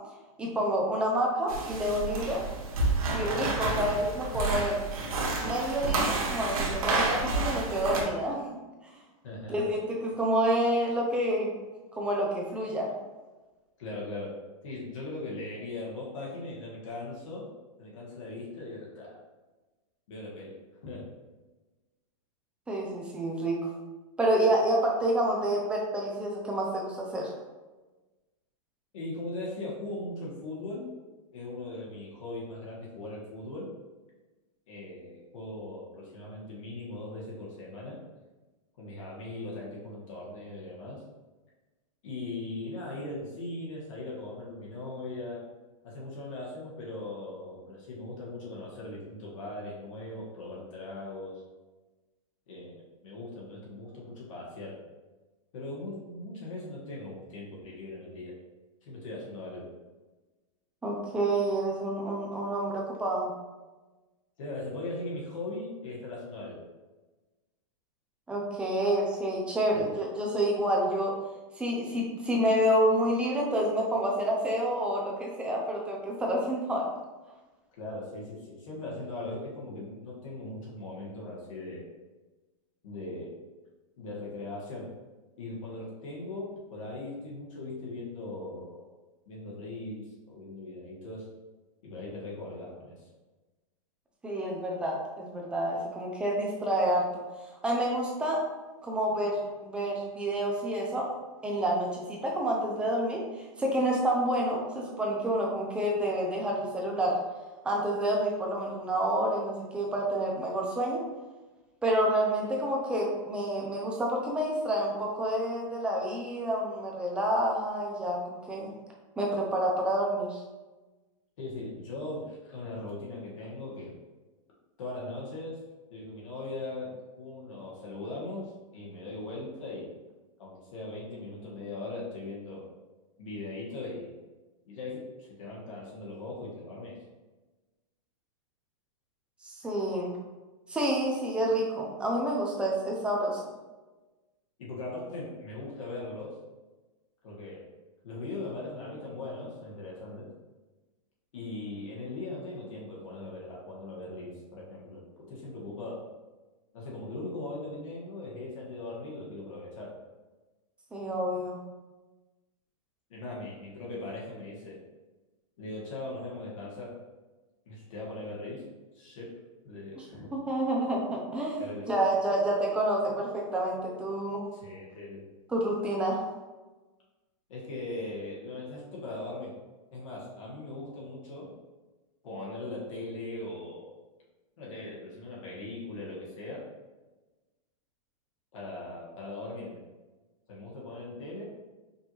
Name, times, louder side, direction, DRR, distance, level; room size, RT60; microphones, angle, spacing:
voice 1, 0.4-2.4 3.1-4.8 5.4-8.6 9.5-11.5 11.9-12.9 22.7-23.7 24.2-27.3 60.8-63.3 68.3-71.1 71.6-76.9 94.2-97.2 97.6-98.4 98.8-101.1 101.4-103.2 103.6-107.2 107.6-111.0 111.8-118.7 119.2-120.4 139.4-140.1 140.7-143.4 160.9-161.6 170.3-174.4 175.5-176.3, right 1 dB, 5° right, -2 dB, 0.5 m, -28 dB
sound 1, 1.5-8.0, right 3 dB, 80° right, 1.0 m, -30 dB
voice 2, 9.2-9.7 13.8-14.3 14.6-17.5 17.8-19.2 20.1-20.5 20.8-21.0 28.9-30.9 31.3-33.7 34.7-38.0 38.8-41.0 42.0-45.4 45.8-51.4 52.5-54.8 55.5-58.3 58.8-59.7 64.4-66.6 69.7-70.0 77.8-81.8 82.8-83.4 84.0-84.9 85.4-88.9 89.3-91.3 91.8-92.9 121.4-123.9 124.8-125.6 125.9-129.9 130.4-132.7 133.2-134.1 134.6-137.0 144.6-146.4 147.2-147.6 148.0-150.3 151.3-156.0 156.7-160.0 163.1-164.8 165.6-166.9 167.7-168.6 168.9-169.3 169.6-170.3 171.6-171.9 174.5-175.2 177.5-179.5 179.9-181.5 182.2-183.9 184.6-186.6 188.5-189.8 190.5-191.5, left 2 dB, 65° left, -5 dB, 1.3 m, -39 dB
5.3 x 2.5 x 3.0 m, 1.2 s
hypercardioid pair, 155°, 18 cm